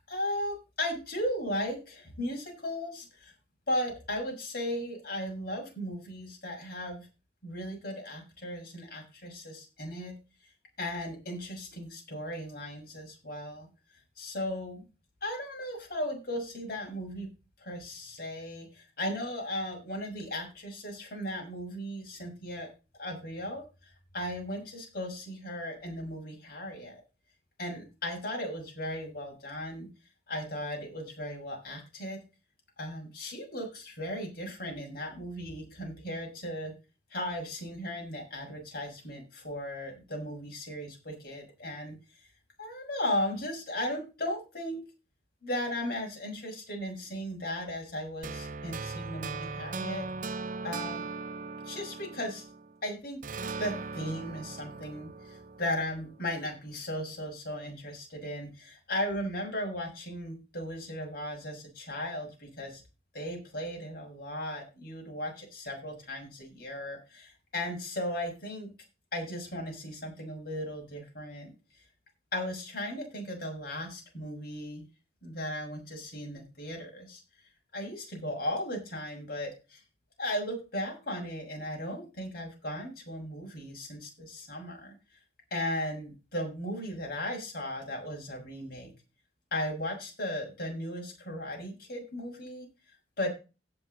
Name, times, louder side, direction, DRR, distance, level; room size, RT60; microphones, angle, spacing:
voice 1, 0.1-3.3 3.7-7.1 7.4-10.2 10.8-13.7 14.2-14.8 15.2-17.3 17.6-22.7 23.0-27.0 27.6-29.9 30.3-32.2 32.8-36.7 37.1-42.0 42.6-44.8 45.4-50.1 50.6-51.1 51.6-52.4 52.8-53.2 53.6-62.8 63.1-68.7 69.1-71.5 72.3-74.8 75.2-77.2 77.7-79.8 80.2-84.9 85.5-88.9 89.5-92.7 93.2-93.3, left 1 dB, 55° left, 1 dB, 6.3 m, -36 dB
sound 1, 48.2-52.8 53.2-56.3, right 4 dB, 45° right, 0.7 m, -39 dB
17.0 x 6.3 x 4.0 m, 0.30 s
head